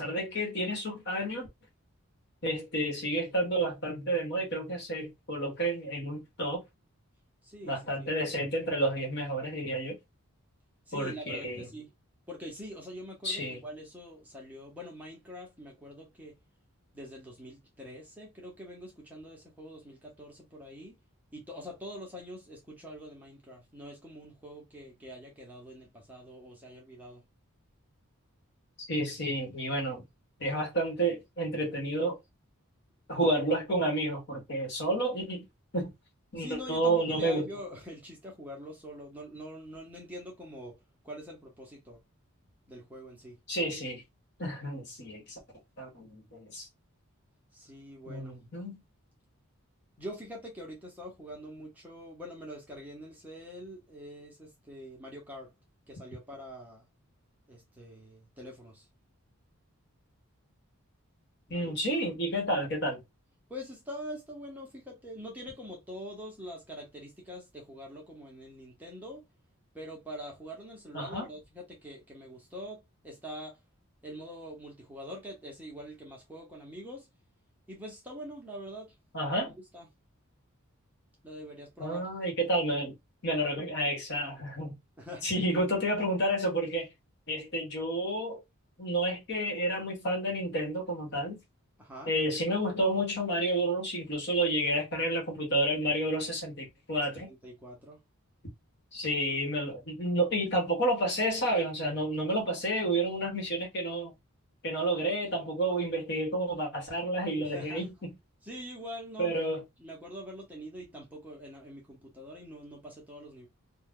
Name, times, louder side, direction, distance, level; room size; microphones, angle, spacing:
voice 1, 0.0-1.5 2.4-6.6 7.6-10.0 10.9-11.7 13.2-13.6 28.8-30.0 30.4-32.2 33.1-35.5 35.7-35.9 36.3-37.5 43.5-44.0 44.4-45.4 45.8-46.7 48.1-48.8 61.5-63.0 70.9-71.2 79.1-79.5 81.8-82.9 83.2-84.8 85.2-86.9 87.3-88.4 88.8-91.4 92.1-97.3 98.9-104.1 104.6-108.1 109.2-109.6, right 1 dB, 50° left, 1.1 m, -30 dB
voice 2, 7.4-8.1 10.9-11.9 12.3-16.3 16.9-21.0 21.3-27.2 36.4-40.8 41.0-42.0 42.7-43.4 47.5-48.4 50.0-55.5 55.9-56.9 57.5-58.9 61.5-62.1 63.5-69.2 69.7-73.6 74.0-77.1 77.7-78.9 79.4-79.9 81.2-82.1 85.0-85.3 91.8-92.1 97.3-98.0 107.4-107.9 108.4-109.4 109.8-113.5, equal, 5° right, 0.7 m, -44 dB
2.5 x 2.3 x 3.5 m
head